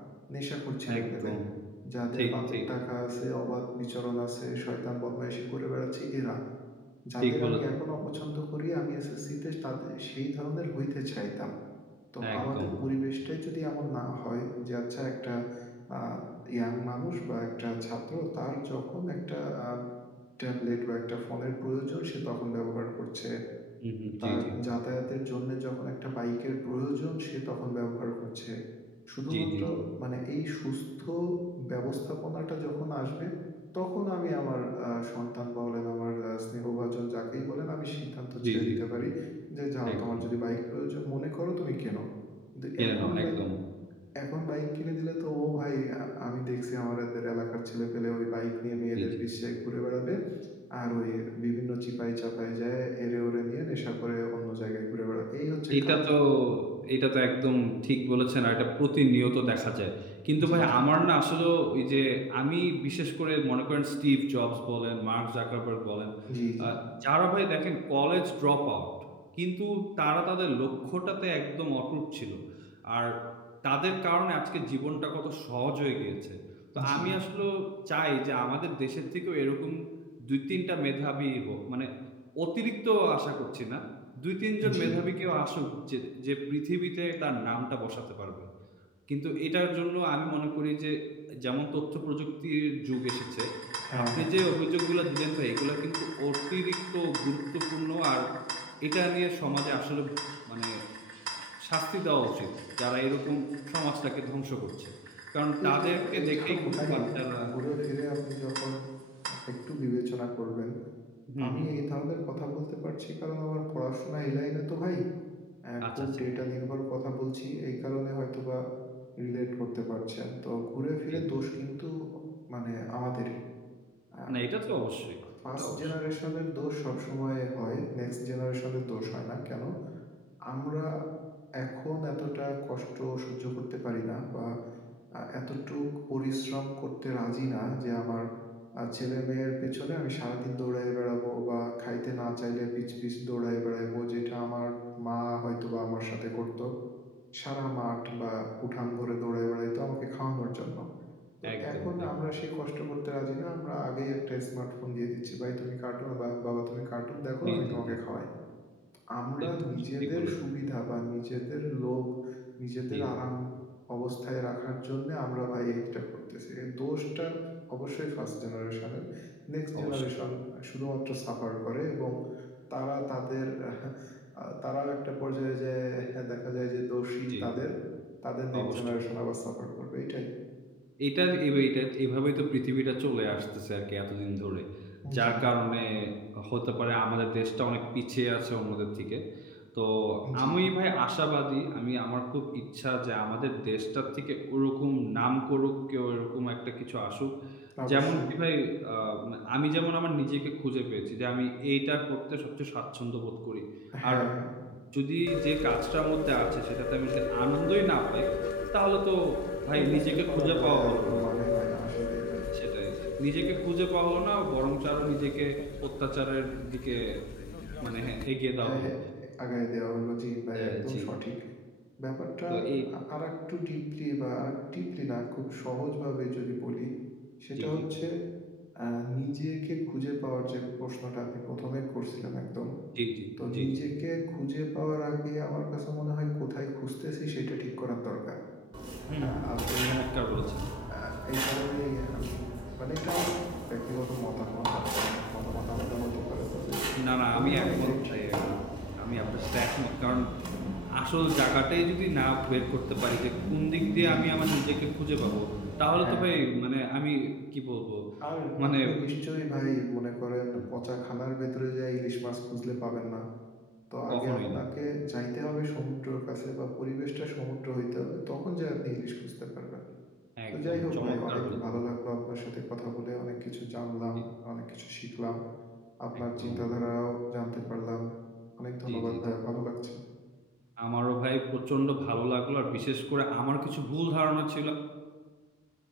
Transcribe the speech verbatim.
নেশাখোর ছেলেকে একদম। দেয়। যাদের ঠিক, বাপের ঠিক। টাকা আছে, অবাধ বিচরণ আছে, শয়তান বদমাইশি করে বেড়াচ্ছে এরা। ঠিক যাদের আমি বলেছেন। এখন অপছন্দ করি আমি এসএসসিতে তাদের সেই ধরনের হইতে চাইতাম। তো আমাদের একদম। পরিবেশটাই যদি এমন না হয় যে আচ্ছা একটা আ ইয়াং মানুষ বা একটা ছাত্র তার যখন একটা আ ট্যাবলেট বা একটা ফোনের প্রয়োজন সে তখন ব্যবহার করছে। হু, হু। জি, তার জি। যাতায়াতের জন্যে যখন একটা বাইকের প্রয়োজন সে তখন ব্যবহার করছে। জি, জি, শুধুমাত্র জি। মানে এই সুস্থ ব্যবস্থাপনাটা যখন আসবে তখন আমি আমার আ সন্তান বলেন, আমার আ স্নেহভাজন যাকেই বলেন আমি সিদ্ধান্ত জি, ছেড়ে জি। দিতে পারি যে, "যাও তোমার একদম। যদি বাইক প্রয়োজন মনে করো তুমি কেনো।" কিন্তু কিনে নাও, এখন ভাই একদম। এখন বাইক কিনে দিলে তো ও ভাই আ আমি দেখছি আমাদের এলাকার ছেলেপেলে ওই বাইক নিয়ে জি, মেয়েদের জি। পিছে ঘুরে বেড়াবে। আর ওই বিভিন্ন চিপায়-চাপায় যেয়ে এড়ে-ওড়ে নিয়ে নেশা করে অন্য জায়গায় ঘুরে বেড়াবে। এই হচ্ছে এটা কাজ। তো এটা তো একদম ঠিক বলেছেন। আর এটা প্রতিনিয়ত দেখা যায়। কিন্তু জি, ভাই জি। আমার না আসলেও ওই যে আমি বিশেষ করে মনে করেন স্টিভ জবস বলেন, মার্ক জাকারবার্গ বলেন, জি, জি। আ যারা ভাই দেখেন কলেজ ড্রপ আউট কিন্তু তারা তাদের লক্ষ্যটাতে একদম অটুট ছিল। আর তাদের কারণে আজকে জীবনটা কত সহজ হয়ে গিয়েছে। তো জি। আমি আসলেও চাই যে আমাদের দেশের থেকেও এরকম দুই তিন টা মেধাবী হোক। মানে অতিরিক্ত আশা করছি না। দুই তিন জন জি। মেধাবী কেউ আসুক যে, যে পৃথিবীতে তার নামটা বসাতে পারবে। কিন্তু এটার জন্য আমি মনে করি যে যেমন তথ্য প্রযুক্তির যুগ এসেছে, হ্যাঁ, আপনি হ্যাঁ। যে অভিযোগগুলা দিলেন ভাই এগুলা কিন্তু অতিরিক্ত গুরুত্বপূর্ণ আর এটা নিয়ে সমাজে আসলে মানে শাস্তি দেওয়া উচিত। যারা এরকম সমাজটাকে ধ্বংস করছে। কারণ এই যে তাদেরকে এই দেখেই যখন কিন্তু ভাই বাচ্চারা ঘুরে ফিরে আপনি যখন একটু বিবেচনা করবেন, হুম, আমি হুম। এই ধরনের কথা বলতে পারছি কারণ আমার পড়াশোনা এই লাইনে তো ভাই অ্যা আচ্ছা, খুব আচ্ছা। ডেটা নির্ভর কথা বলছি এই কারণে হয়তোবা রিলেট করতে পারছেন। তো ঘুরে জি, ফিরে জি। দোষ কিন্তু মানে আমাদেরই। আ না এটা তো অবশ্যই। এটা ফার্স্ট অবশ্যই। জেনারেশনের দোষ সবসময় হয়। নেক্সট জেনারেশনের দোষ হয় না। কেন? আমরা এখন এতটা কষ্ট সহ্য করতে পারি না বা আ এতটুক পরিশ্রম করতে রাজি না যে আমার আ ছেলে-মেয়ের পেছনে আমি সারাদিন দৌড়ায়ে বেড়াবো বা খাইতে না চাইলে পিছ, পিছ দৌড়ায়ে বেড়াইবো যেটা আমার মা হয়তোবা আমার সাথে করত। সারা মাঠ বা উঠান ভরে দৌড়ায়ে বেড়াইতো আমাকে খাওয়ানোর জন্য। তো একদম, এখন আমরা একদম। সেই কষ্ট করতে রাজি না। আমরা আগেই একটা স্মার্টফোন দিয়ে দিচ্ছি। "ভাই তুমি কার্টুন বা বাবা তুমি কার্টুন দেখো জি, আমি জি, জি। তোমাকে খাওয়াই।" আমরা এটা ঠিক নিজেদের বলেছেন। সুবিধা বা নিজেদের লোভ, জি। নিজেদের আরাম অবস্থায় রাখার জন্যে আমরা ভাই এইটা করতেছি। এই দোষটা অবশ্যই ফার্স্ট জেনারেশনের। নেক্সট অবশ্যই। জেনারেশন শুধুমাত্র সাফার করে এবং তারা তাদের আ তারাও একটা পর্যায়ে যেয়ে দেখা যায় যে দোষী জি। তাদের, তাদের নেক্সট অবশ্যই। জেনারেশন আবার সাফার করবে এইটাই। এটা এব এটা এভাবেই তো পৃথিবীটা চলে আসতেছে আরকি এতদিন ধরে। জি, যার কারণে হতে পারে আমাদের দেশটা অনেক পিছিয়ে আছে অন্যদের থেকে। তো জি, আমি ভাই আশাবাদী, আমি আমার খুব ইচ্ছা যে আমাদের দেশটার থেকে ওরকম নাম করুক কেউ এরকম একটা কিছু আসুক। অবশ্যই। যেমনটি ভাই আ আমি যেমন আমার নিজেকে খুঁজে পেয়েছি যে আমি এইটা করতে সবচেয়ে স্বাচ্ছন্দ্য বোধ করি। আর হ্যাঁ, হ্যাঁ। যদি যে কাজটার মধ্যে আছে সেটাতে আমি যদি আনন্দই না পাই, তাহলে তো ভাই মুভি নিজেকে করার খুঁজে পাওয়া ভাই আর হলো কোন না। মানে হয় না আসলেই ভাই। সেটাই। নিজেকে খুঁজে পাওয়া হলো না, বরঞ্চ আরো নিজেকে অত্যাচারের দিকে মানে হ্যাঁ, এগিয়ে দেওয়া হ্যাঁ, হলো। আগায় দেওয়া হলো। জি ভাই হ্যাঁ, একদম জি। সঠিক। ব্যাপারটা তো এই আ আরেকটু ডিপলি বা আরেকটু ডিপলি না খুব সহজভাবে যদি বলি, জি, সেটা জি। হচ্ছে আ নিজেকে খুঁজে পাওয়ার যে প্রশ্নটা আপনি প্রথম এ করছিলেন একদম। জি, জি, তো জি, জি। নিজেকে খুঁজে পাওয়ার আগে আমার কাছে মনে হয় কোথায় খুঁজতেছি সেটা ঠিক করার দরকার। হুম, আ আপনি চমৎকার বলেছেন। আ এই কারণেই আমি মানে এটা আমার ব্যক্তিগত মতামত। আপনার মতামত আলাদা হতে পারে। তবে না, না আমি আমি মনে একমত করি ভাই ঠিক। একদম। আমি আপনার সাথে একমত। কারণ আসল জায়গাটাই যদি না বের করতে পারি যে কোন দিক দিয়ে জি, আমি জি। আমার নিজেকে খুঁজে পাবো, তাহলে তো হ্যাঁ। ভাই মানে আমি কি বলবো? আর মানে আপনি নিশ্চয়ই ভাই মনে করেন পচা খানার ভেতরে যেয়ে ইলিশ মাছ খুঁজলে পাবেন না। তো আগে কখনোই না। আপনাকে যাইতে হবে সমুদ্রের কাছে বা পরিবেশটা সমুদ্র হইতে হবে। তখন যেয়ে আপনি ইলিশ খুঁজতে পারবেন। তো একদম যাই হোক ভাই চমৎকার অনেক ভালো বলেছেন। লাগলো আপনার সাথে কথা বলে। অনেক কিছু জানলাম, জি, অনেক কিছু শিখলাম। আপনার একদম। চিন্তাধারাও জানতে পারলাম। অনেক জি, জি, ধন্যবাদ জি। ভাইয়া ভালো লাগছে। আমারও ভাই প্রচন্ড ভালো লাগলো। আর বিশেষ করে আমার কিছু ভুল ধারণা ছিল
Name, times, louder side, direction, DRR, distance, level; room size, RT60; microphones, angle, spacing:
voice 1, 0.3-1.4 1.8-6.4 7.1-11.5 12.1-19.9 20.4-23.4 24.2-28.6 29.1-33.3 33.7-42.0 42.5-43.4 44.1-50.4 50.7-56.0 60.5-60.6 66.3-66.7 76.7-77.1 84.6-85.0 93.8-94.3 105.6-107.1 107.4-108.9 109.3-110.8 111.4-115.0 115.6-118.7 119.2-122.1 122.5-123.4 124.1-124.4 125.4-129.8 130.4-131.0 131.5-134.6 135.1-138.3 138.7-146.7 147.3-150.9 151.4-158.3 159.1-163.5 163.9-166.0 166.3-167.4 167.7-177.8 178.2-180.3 185.0-185.4 190.2-190.6 197.8-198.3 203.9-204.5 209.8-212.5 218.6-221.3 222.0-226.9 227.4-228.2 228.8-232.7 233.4-238.4 239.1-240.0 240.9-242.5 242.8-246.8 247.3-248.2 253.9-254.4 256.0-256.4 258.2-263.3 263.9-269.8 270.5-275.4 276.0-278.1 278.6-279.7, equal, 10° left, -1 dB, 1.7 m, -34 dB
voice 2, 0.9-1.5 2.2-2.6 7.2-7.6 12.2-12.7 23.8-24.6 29.3-29.7 38.4-38.8 39.9-40.0 42.8-43.6 48.9-49.1 55.7-66.1 66.6-66.8 67.0-68.9 69.4-72.4 72.8-73.2 73.6-76.4 76.7-79.9 80.2-81.9 82.4-83.8 84.2-88.5 89.1-93.5 93.9-98.3 98.8-100.1 100.5-100.9 101.6-102.5 102.8-104.7 105.3-107.6 111.3-111.7 115.8-115.9 121.1-121.2 124.3-125.2 125.6-125.8 151.4-152.1 157.4-158.0 159.4-159.5 160.0-160.3 162.9-163.1 169.7-170.0 177.3-177.5 178.5-178.8 181.0-184.7 185.1-197.3 197.8-203.6 204.0-204.3 204.9-208.3 208.7-209.4 209.7-211.3 212.5-217.2 217.8-218.9 220.5-221.1 222.5-222.8 227.6-227.9 233.0-233.7 239.1-240.7 247.0-248.6 249.0-250.3 250.9-255.5 255.8-258.0 258.6-259.0 260.5-260.6 264.1-264.6 270.4-271.6 276.4-276.6 278.9-279.2 280.8-284.7, right 2 dB, 40° right, 5 dB, 0.7 m, -30 dB
sound 1, 92.8-109.7, right 3 dB, 90° right, 1.6 m, -41 dB
sound 2, 205.3-218.3, left 6 dB, 45° left, 0.3 m, -34 dB
sound 3, 238.7-255.9, right 1 dB, 25° right, 1.7 m, -36 dB
14.0 x 5.7 x 5.9 m, 1.4 s
head